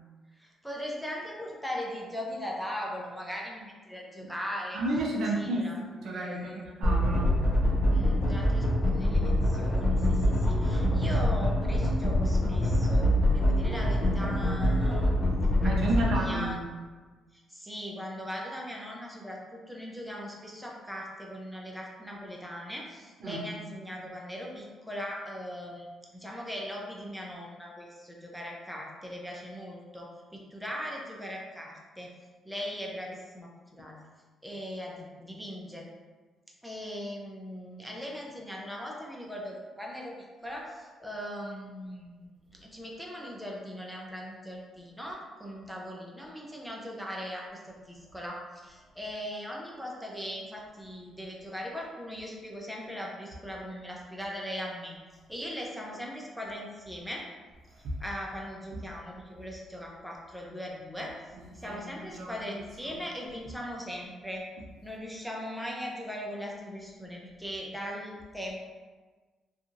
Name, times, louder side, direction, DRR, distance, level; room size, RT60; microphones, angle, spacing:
voice 1, 0.4-4.8 5.2-5.8 6.1-6.6 7.9-15.2 15.6-16.6 17.3-32.1 32.4-34.0 34.4-35.9 36.6-40.2 40.4-42.3 42.5-55.0 55.3-57.2 58.0-61.1 61.5-64.4 64.8-68.7, equal, ahead, -2 dB, 0.5 m, -39 dB
voice 2, 4.7-7.3 15.6-16.6 23.2-23.4 57.8-58.0 61.6-62.9, right 1 dB, 70° right, -1 dB, 0.5 m, -32 dB
sound 1, 6.8-16.2, left 1 dB, 50° left, 0.7 m, -25 dB
2.7 x 2.4 x 2.6 m, 1.3 s
cardioid pair, 90°, 0 cm